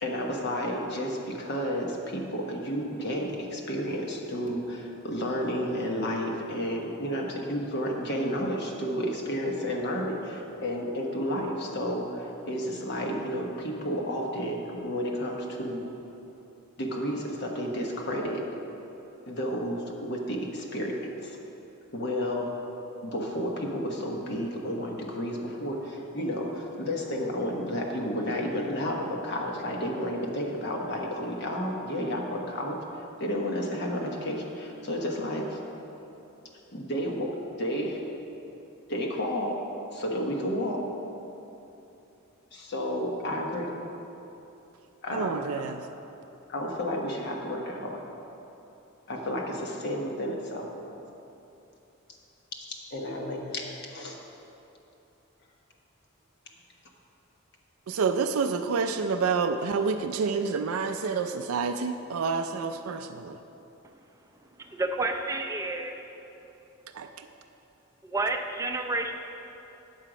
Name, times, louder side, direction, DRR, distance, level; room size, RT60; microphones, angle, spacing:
voice 1, 0.0-15.9 16.8-18.5 19.3-21.4 21.9-22.5 23.0-35.6 36.7-37.3 37.6-38.0 38.9-39.6 39.9-40.8 42.5-43.7 45.0-45.7 46.5-48.0 49.1-50.7 52.7-53.6 53.9-54.2, equal, 50° left, 0 dB, 1.1 m, -31 dB
voice 2, 45.1-45.8 57.9-63.4 66.9-67.3, right 5 dB, 85° right, 7 dB, 0.4 m, -28 dB
voice 3, 64.7-65.9 68.0-69.1, right 2 dB, 15° right, 4 dB, 0.5 m, -30 dB
9.1 x 7.5 x 4.9 m, 2.9 s
head